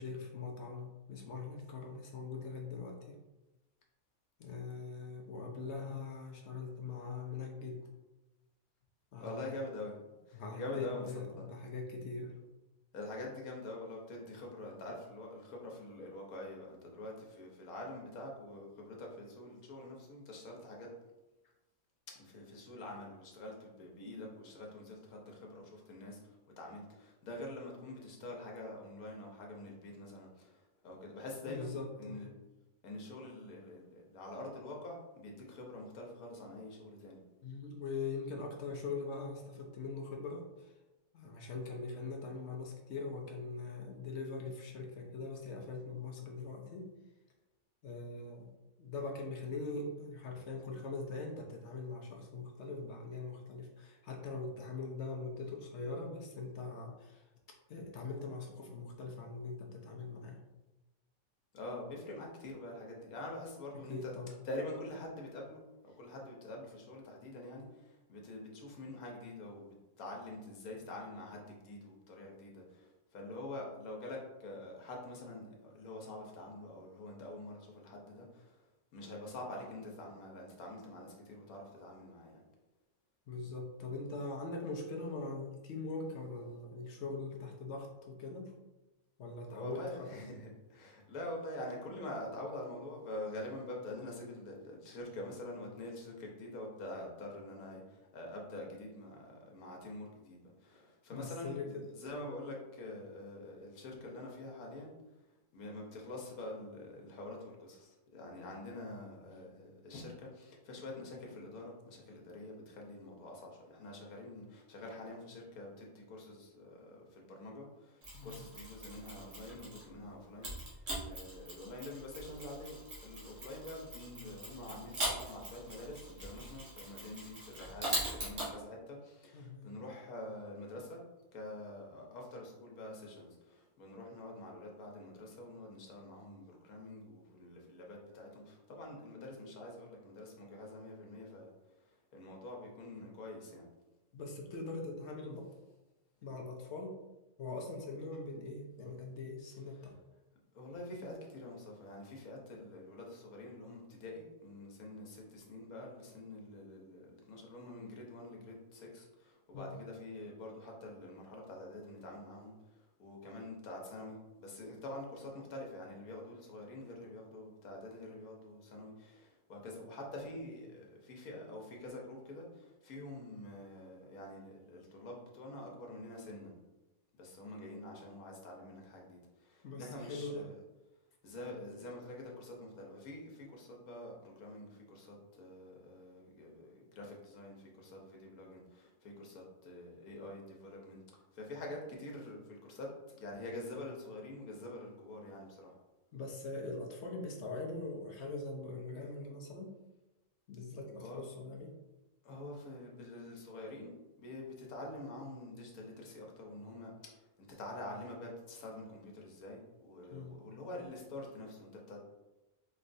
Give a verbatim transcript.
جاي في المطعم اسمه أحمد كرم، لسه موجود لغاية دلوقتي. أه وقبلها اشتغلت مع منجد. والله آه، جامد أوي. جامد أوي عديت بصراحة. بحاجات كتير. الحاجات دي جامدة أوي والله، بتدي خبرة. أنت عارف الو- الخبرة في ال- الواقعية بقى. أنت دلوقتي في في العالم بتاعك وخبرتك في سوق الشغل نفسه، أنت اشتغلت حاجات في في سوق العمل، واشتغلت ب- بايدك، واشتغلت ونزلت خدت الخبره وشفت الناس واتعاملت. ده غير لما تكون بتشتغل حاجه اونلاين او حاجه من البيت مثلا او كده. بحس دايما بالظبط. ان ان الشغل ال- ال- اللي على ارض الواقع بيديك خبره مختلفه خالص عن اي شغل تاني. مم. ويمكن أكتر شغل بقى استفدت منه خبرة، عشان كان بيخليني أتعامل مع ناس كتير. هو كان ديليفري في شركة كده، بس هي قفلت من مصر دلوقتي. آه، ده بقى كان بيخليني حرفيا كل خمس دقايق أنت بتتعامل مع شخص مختلف بعقلية مختلفة. حتى لو التعامل ده مدته قصيرة، بس أنت اتعاملت مع ثقافة مختلفة عن اللي أنت بتتعامل معاه. اه، بيفرق معاك كتير بقى الحاجات دي. يعني انا بحس برضو ان أكيد انت طبعا. تقريبا كل حد بتقابله او كل حد بتقابله في الشغل تحديدا يعني بت بتشوف منه حاجه جديده، وبتتعلم ازاي تتعامل مع حد جديد وبطريقه جديده. فاللي هو لو جالك آه، حد مثلا اللي هو صعب في تعامله، او اللي هو انت اول مره تشوف الحد ده، مش هيبقى صعب عليك ان انت تتعامل معاه، لان انت اتعاملت مع ناس كتير وتعرف تتعامل معاه يعني. بالظبط. طب أنت عندك مشكلة مع التيم وورك أو الشغل تحت ضغط وكده، ولا اتعودت والله خلاص؟ لا والله، يعني كل ما اتعود على الموضوع ب- غالبا ببدا ان انا اسيب ال- ال- الشركه مثلا واتنقل شركه جديده، وابدا اضطر ان انا إيه، ابدا جديد مع مع تيم ورك جديد بقى. بس فمثلا زي ما بقول لك الشركه اللي انا فيها حاليا ما ما بتخلصش بقى ال- الحوارات والقصص. يعني عندنا آه، الشركة فيها شوية مشاكل في الإدارة، مشاكل إدارية بتخلي الموضوع أصعب شوية. إحنا شغالين شغال حاليا في شركة بتدي كورسز في البرمجة. كورسز دي جزء منها أونلاين وجزء منها أوفلاين. آه، الأونلاين ده بيبقى سيشنز عادية. الأوفلاين بقى بي- هم عاملين شراكة مع شوية مدارس انترناشونال في المدينة دي، في الرحلات في كذا حتة. بنروح آه، المدرسة كافتر سكول بقى سيشنز. بنروح نقعد مع الولاد بعد المدرسة ونقعد نشتغل معاهم بروجرامينج وفي اللابات بتاعتهم. طبعا المدارس مش عايز اقول لك مدارس مجهزة مية في المية، فالموضوع بيكون كويس يعني. بس بتقدر تتعامل مع مع الأطفال؟ هو أصلا سنهم بين إيه؟ يعني قد إيه السن بتاعهم؟ والله في فئات كتيرة يا مصطفى. يعني في فئات ال- الولاد الصغيرين اللي هم ابتدائي من سن الست سنين بقى لسن ال ال- ال اتناشر، اللي هم من جريد واحد لجريد ستة. وبعد كده في برضو حتى المرحلة بتاعت اعدادي بنتعامل معاهم، وكمان بتاعت ثانوي. بس طبعا كورسات مختلفة، يعني اللي بياخدوا الصغيرين غير اللي بياخدوا بتاع اعدادي غير اللي بياخدوا ثانوي، وهكذا. وحتى في في فئة او في كذا جروب كده فيهم آه، يعني الطلاب بتوعنا اكبر مننا سنا، بس هم جايين عشان هو عايز يتعلم منك حاجة جديدة. ان بس احنا حلو مش ده. زي زي ما قلت لك كده كورسات مختلفة. في في كورسات بقى بروجرامينج، في كورسات جرافيك ديزاين، في كورسات فيديو بلوجينج، في كورسات اي اي ديفلوبمنت. ففي حاجات كتير في الكورسات، يعني هي جذابة للصغيرين وجذابة للكبار يعني بصراحة. بس الأطفال بيستوعبوا حاجة زي البروجرامينج مثلا، بالذات الأطفال هو الصغيرين؟ هو في بالصغيرين بي- بتتعلم معاهم ديجيتال ليترسي اكتر، وان هم انت تعالى اعلمك بقى بتستخدم الكمبيوتر ازاي، و- مم. واللي هو الستارت نفسه انت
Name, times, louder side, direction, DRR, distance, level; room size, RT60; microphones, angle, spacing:
voice 1, 0.0-3.2 4.4-7.9 9.1-9.5 10.3-12.3 31.5-32.2 37.4-40.7 41.1-46.9 47.8-48.5 48.8-57.3 57.7-60.4 63.9-64.3 83.3-88.5 89.2-90.2 101.1-101.9 118.1-118.4 129.3-129.7 144.1-145.5 146.2-147.0 147.4-150.0 159.5-159.8 179.6-180.5 196.1-199.7 200.5-201.8 210.1-210.3, left 3 dB, 60° left, 2 dB, 0.8 m, -42 dB
voice 2, 9.2-10.0 10.3-11.4 12.9-20.9 22.1-32.3 32.8-37.2 61.5-64.1 64.4-82.4 89.5-104.9 105.5-131.0 131.3-141.5 141.8-143.6 150.5-176.6 177.2-180.6 181.2-191.0 191.3-195.7 201.0-201.2 202.2-203.9 204.2-212.0, left 1 dB, 80° left, 0 dB, 1.3 m, -46 dB
Mechanisms, 118.0-119.9 120.4-128.5, right 1 dB, 60° right, 1.6 m, -41 dB
4.6 x 3.2 x 2.6 m, 1.0 s
omnidirectional pair, 1.5 m